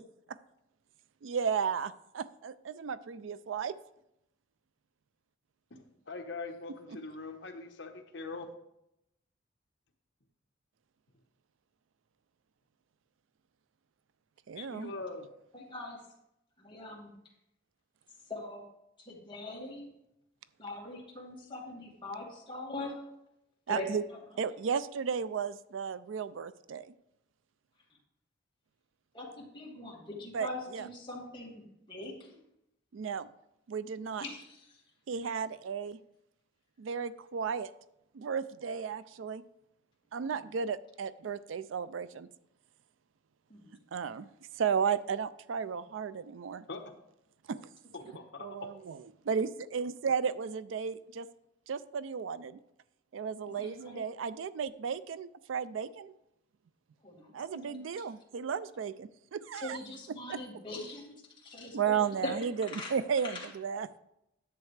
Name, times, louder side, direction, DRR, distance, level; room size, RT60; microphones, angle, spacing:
voice 1, 1.2-3.8 14.5-14.9 23.7-24.0 24.4-26.9 30.3-30.9 32.9-33.3 33.7-34.2 35.1-36.0 36.8-37.7 38.1-39.4 40.1-42.3 43.9-44.3 44.6-46.6 47.5-47.7 48.4-51.3 51.7-52.6 53.1-56.1 57.3-59.8 60.3-60.4 61.7-64.0, right 6 dB, 75° right, 16 dB, 0.4 m, -34 dB
voice 2, 5.7-8.5 14.6-15.3 46.7-46.8 47.9-48.5, left 3 dB, 65° left, 5 dB, 1.0 m, -42 dB
voice 3, 15.5-16.0 16.6-17.1 18.3-18.7 19.0-19.9 20.6-23.1 23.7-24.4 29.1-32.4 34.2-34.6 40.2-40.4 43.5-43.7 48.0-48.2 53.6-54.1 57.0-57.8 59.5-62.0 62.2-63.0 63.2-63.5, left 2 dB, 25° left, -3 dB, 2.0 m, -42 dB
10.5 x 8.0 x 3.3 m, 0.82 s
head